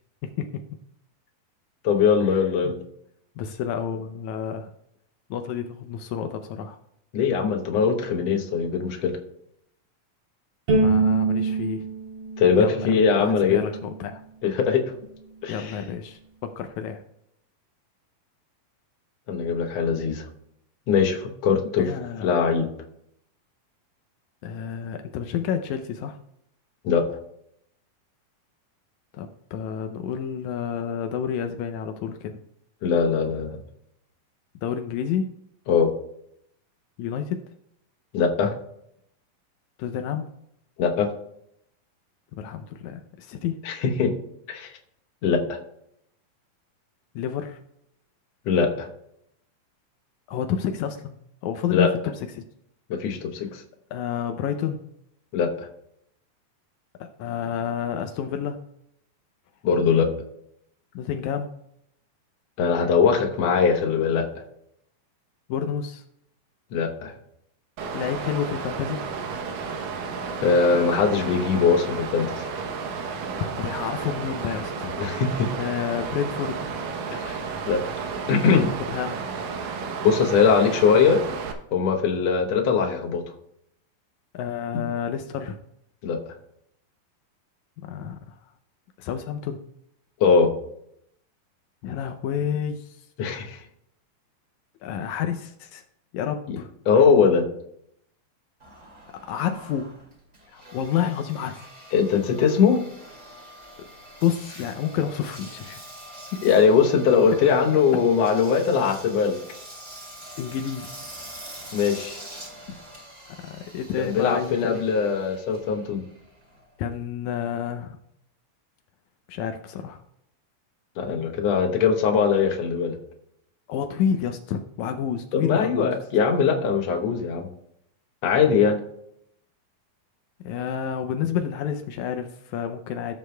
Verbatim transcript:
طب يلا يلا يلا. بس لا هو آه، النقطة دي تاخد نص نقطة بصراحة. ليه يا عم انت، ما انا قلت خيمينيز، طيب ايه المشكله؟ ما ماليش فيه. انت مالكش يلا فيه ايه يا يلا عم، انا هحسبها جبته. لك نقطة. ايوه. يلا يا باشا فكر في لاعب. انا اجيب لك حاجه لذيذه. ماشي، فكرت في حاجة. لعيب. آه، انت بتشجع تشيلسي صح؟ لا. طب آه، نقول آه، دوري اسباني على طول كده. لا لا لا لا. دوري انجليزي. اه. يونايتد. لا. توتنهام. لا. طب الحمد لله السيتي. لا. ليفر. لا. هو توب ستة اصلا. هو فاضل مين في التوب لا. ستة؟ مفيش توب ستة. آه برايتون. لا. آه استون فيلا. برضه لا. نوتنغهام. انا هدوخك معايا، خلي بالك. لا. بورنموث. لا. لعيب حلو في الفانتازي. أه محدش بيجيبه اصلا في الفانتسي. طب هعرفه منين ده يا اسطى؟ آه برينفورد. لا. توتنهام. بص اسهل عليك شويه. هما في الثلاثه اللي هيهبطوا. آه ليستر. لا. ما ساوثهامبتون. اه. يا لهوي. آه حارس. يا رب. هو ده. عارفه. والله العظيم عارفه. انت نسيت اسمه. بص يعني ممكن اوصفه لك. يعني بص، انت لو قلت لي عنه معلومات انا هحسبها لك. انجليزي. ماشي. آه ايه تاني بيلعب طيب فين قبل تاني. ساوثهامبتون؟ كان آه مش عارف بصراحة. لا يبقى كده انت كده بتصعبها عليا، خلي بالك. هو طويل يا اسطى وعجوز، طب طويل ما ايوه وعجوز. يا عم، لا مش عجوز يا عم، عادي يعني. يا وبالنسبة للحارس مش عارف آه، ممكن عادي.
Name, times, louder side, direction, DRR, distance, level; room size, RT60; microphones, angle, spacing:
voice 1, 0.2-0.6 2.2-2.7 3.4-4.7 5.3-6.8 10.8-11.9 12.6-14.2 15.5-17.0 21.8-22.3 24.4-26.2 29.1-32.4 34.5-35.3 37.0-37.5 39.8-40.3 42.3-43.6 47.1-47.6 50.3-52.0 52.3-52.4 53.9-54.8 57.0-58.6 60.9-61.5 65.5-66.0 67.9-69.0 73.4-74.9 75.6-76.8 78.9-79.1 84.3-85.6 87.8-88.3 89.0-89.6 91.8-93.0 94.8-95.8 96.1-96.7 99.3-99.9 100.5-101.7 104.2-105.8 106.3-106.5 110.4-110.9 113.3-114.8 116.8-118.0 119.3-120.0 123.7-125.9 130.4-133.1, left 8 dB, 85° left, 6 dB, 1.6 m, -29 dB
voice 2, 1.8-2.8 7.1-9.1 12.4-13.6 14.4-14.8 15.4-15.7 19.3-20.3 20.9-21.9 22.2-22.7 26.8-27.0 32.8-33.6 35.7-35.9 38.1-38.5 40.8-41.1 43.7-44.1 44.5-44.7 45.2-45.6 48.5-48.9 51.7-51.9 52.9-53.6 55.3-55.7 59.6-60.1 62.6-64.3 66.7-67.1 70.4-72.5 75.0-75.5 77.1-77.4 77.7-77.8 78.3-78.7 80.0-81.2 81.7-83.2 86.0-86.2 90.2-90.5 93.2-93.6 96.5-96.6 96.9-97.4 101.9-102.8 106.4-109.4 111.7-112.2 114.0-116.0 121.0-123.0 125.3-127.5 128.2-128.8, left 6 dB, 65° left, 3 dB, 1.7 m, -21 dB
Bowed string instrument, 10.7-13.9, right 3 dB, 65° right, 3.8 m, -25 dB
Water, 67.8-81.5, right 5 dB, 80° right, 2.5 m, -32 dB
Engine, 98.6-117.0, right 1 dB, 25° right, 2.4 m, -44 dB
16.0 x 7.2 x 2.2 m, 0.75 s
omnidirectional pair, 4.0 m